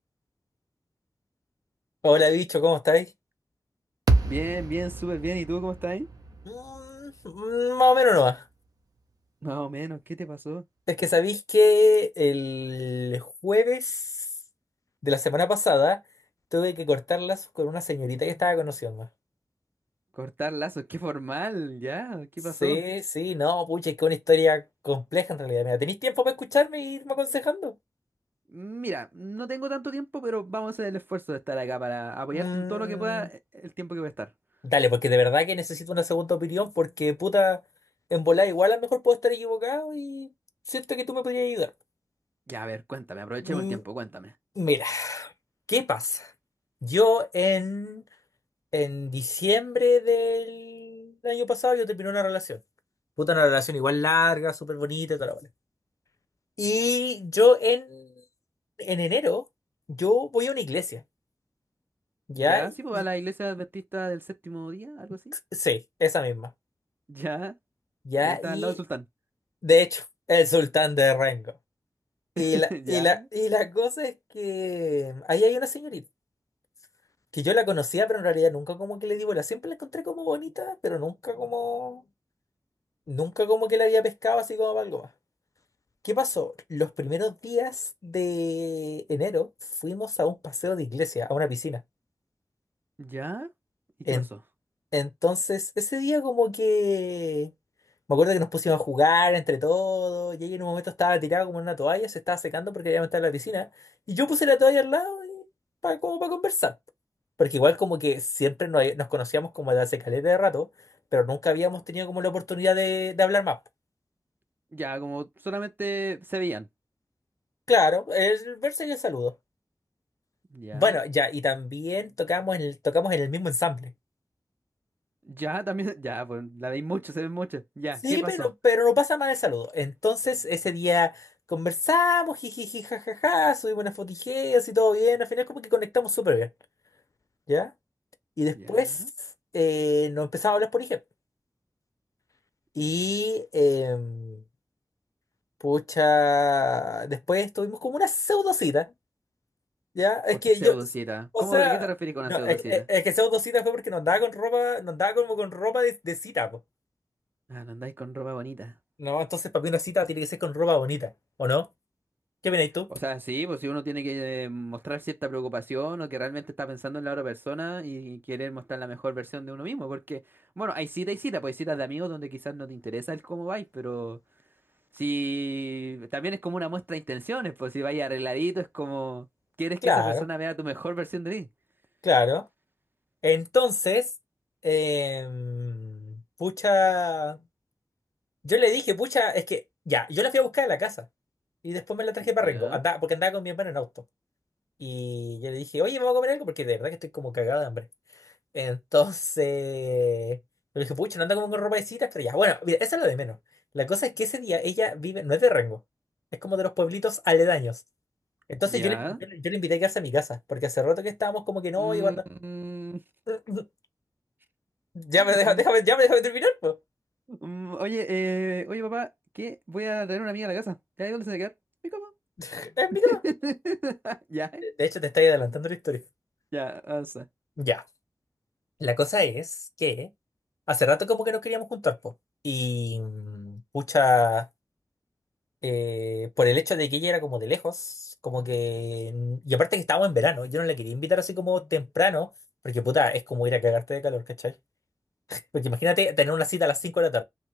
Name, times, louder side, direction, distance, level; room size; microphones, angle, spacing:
voice 1, 2.0-3.1 6.5-8.4 10.9-14.1 15.0-16.0 16.5-19.1 22.6-27.7 32.3-33.3 34.6-37.6 38.1-40.3 40.7-41.7 43.4-43.8 44.6-45.3 45.7-46.3 46.8-48.0 48.7-52.6 53.2-55.4 56.6-58.1 58.8-59.4 59.9-61.0 62.3-63.0 65.5-66.5 68.0-68.8 69.6-71.5 72.4-76.0 77.3-82.0 83.1-85.1 86.0-89.5 89.8-91.8 94.1-94.3 94.9-97.5 98.1-103.7 104.1-105.5 105.8-106.7 107.4-110.7 111.1-113.6 117.7-119.3 120.7-123.9 128.0-136.5 137.5-137.7 138.4-139.0 139.5-141.0 142.8-144.4 145.6-148.9 150.0-150.8 151.3-151.9 152.3-156.6 159.0-161.1 161.4-161.7 162.4-162.9 179.8-180.2 182.0-182.4 183.2-184.1 184.6-187.4 188.4-190.9 191.6-193.9 194.8-197.8 198.5-200.4 200.8-203.4 203.7-205.8 206.4-207.8 208.5-209.0 209.3-212.1 213.3-213.6 214.9-216.8 222.4-223.2 224.6-226.0 227.6-227.8 228.8-230.1 230.7-232.1 232.4-234.5 235.6-242.3 242.6-244.5 245.3-247.2, left 4 dB, 60° left, 0.4 m, -25 dB
sound 1, 4.1-8.3, right 3 dB, 85° right, 0.7 m, -29 dB
voice 2, 4.2-6.1 9.4-10.6 20.2-22.8 28.5-34.3 42.5-44.3 62.3-65.3 67.1-67.5 68.2-69.0 72.4-73.3 93.0-93.5 94.1-94.4 114.7-116.7 120.5-121.0 125.2-128.5 138.5-138.7 150.6-152.8 157.5-158.7 162.9-170.2 170.6-174.2 174.9-179.3 179.6-181.5 192.2-192.8 208.7-209.2 211.8-213.0 215.2-215.6 217.3-219.1 219.3-221.5 221.9-222.1 223.1-224.7 226.5-227.3, right 2 dB, 35° right, 0.4 m, -32 dB
2.8 x 2.2 x 3.0 m
wide cardioid pair, 70°, 6 cm